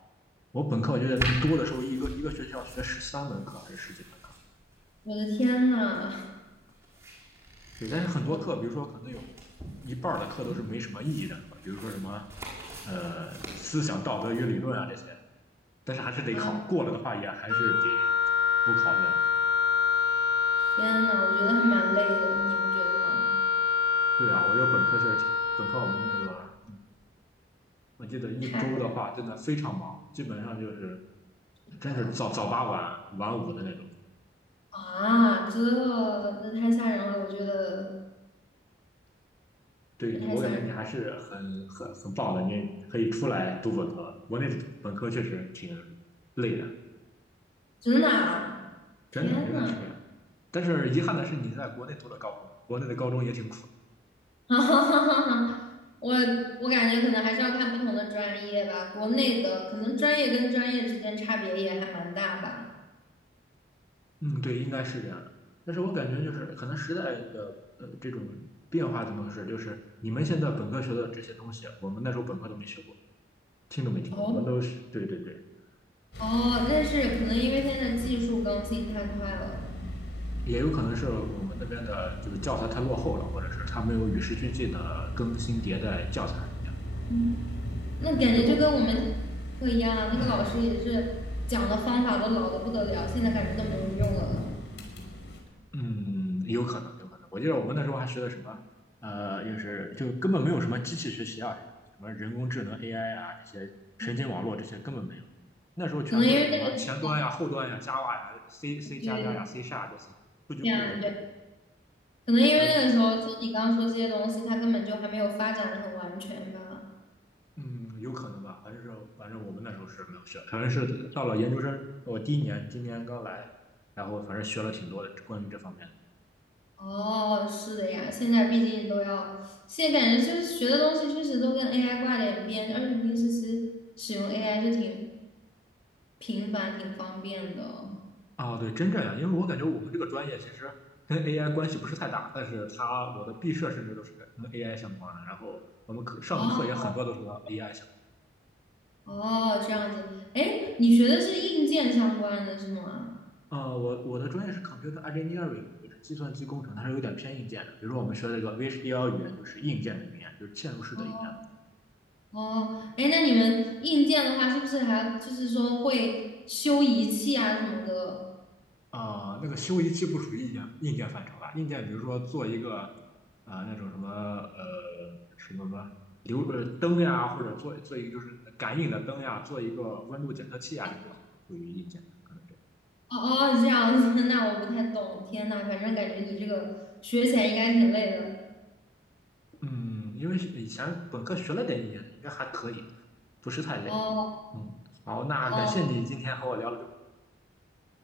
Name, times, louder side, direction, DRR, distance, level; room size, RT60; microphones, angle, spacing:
voice 1, 0.5-4.3 7.8-9.3 9.8-12.3 12.8-15.2 15.9-18.1 18.7-19.2 24.2-25.3 25.6-26.8 28.0-31.0 31.7-33.9 40.0-45.9 46.4-46.8 49.1-49.9 50.5-53.7 64.2-65.3 65.7-72.8 73.7-75.4 80.5-86.5 88.3-88.7 95.7-98.6 99.0-101.7 102.0-103.7 104.0-105.2 105.8-110.1 110.5-111.1 112.6-112.8 117.6-123.5 124.0-125.9 138.4-140.8 141.1-144.0 144.4-145.6 145.9-147.8 153.5-155.7 156.0-161.4 168.9-172.9 173.5-175.9 176.2-178.3 178.6-181.2 181.5-182.0 182.3-182.5 189.6-192.8 193.4-194.0 194.5-194.8 195.1-196.9, left 1 dB, 15° left, 7 dB, 1.8 m, -33 dB
sound 1, 1.2-14.4, right 1 dB, 15° right, 5.8 m, -41 dB
voice 2, 5.0-6.3 8.3-8.4 16.3-16.5 20.8-23.3 28.4-28.6 31.9-32.1 34.7-38.0 40.1-40.6 47.8-48.6 49.2-49.7 54.5-55.6 56.0-62.7 74.1-74.4 76.2-79.6 87.1-87.3 88.0-89.1 89.6-91.1 91.5-94.5 104.0-104.1 106.1-107.1 108.9-109.3 110.6-111.1 112.3-116.9 126.8-129.4 129.7-133.7 134.0-135.1 136.2-138.0 146.3-146.9 149.1-153.1 160.9-161.3 162.3-166.2 166.5-168.2 183.1-186.7 187.0-188.3 193.9-194.3 195.5-195.7, left 1 dB, 30° left, 1 dB, 3.3 m, -27 dB
Wind instrument woodwind instrument, 17.5-26.4, left 6 dB, 60° left, 0.9 m, -25 dB
sound 2, 76.1-95.4, equal, 85° left, 5.8 m, -35 dB
23.5 x 19.5 x 8.8 m, 1.1 s
head